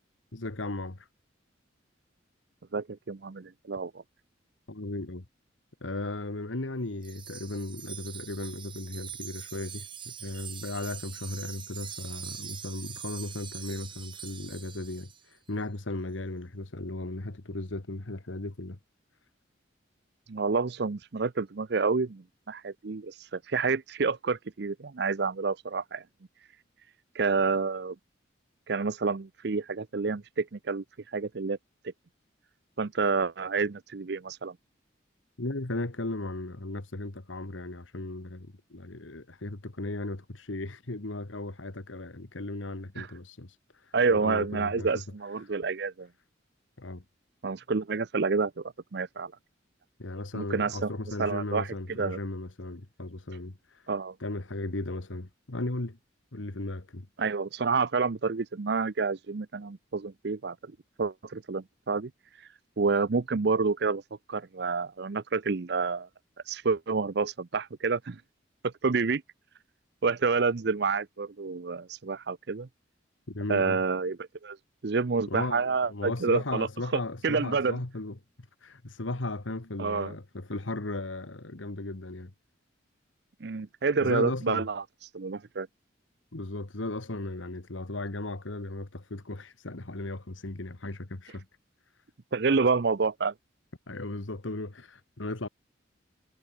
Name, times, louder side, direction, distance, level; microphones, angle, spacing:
voice 1, 0.3-1.1 4.7-5.2 5.8-18.8 35.4-44.9 46.8-47.0 50.0-53.9 54.2-56.0 56.3-57.1 73.3-73.8 75.3-78.2 78.6-82.3 84.0-84.7 86.3-91.4 93.9-95.5, left 2 dB, 85° left, 1.7 m, -36 dB
voice 2, 2.7-3.9 20.3-26.0 27.1-28.0 28.7-31.6 32.8-34.6 43.0-43.1 43.9-46.1 47.4-48.6 48.9-49.3 50.3-52.2 53.9-54.1 57.2-60.7 61.0-62.5 62.8-66.1 66.4-68.2 68.6-69.2 70.0-72.7 73.5-74.2 74.4-76.7 77.2-77.8 79.8-80.1 83.4-85.7 92.3-93.3, right 4 dB, 60° right, 0.6 m, -29 dB
Wind chime, 7.0-15.2, right 9 dB, 25° right, 1.1 m, -43 dB
head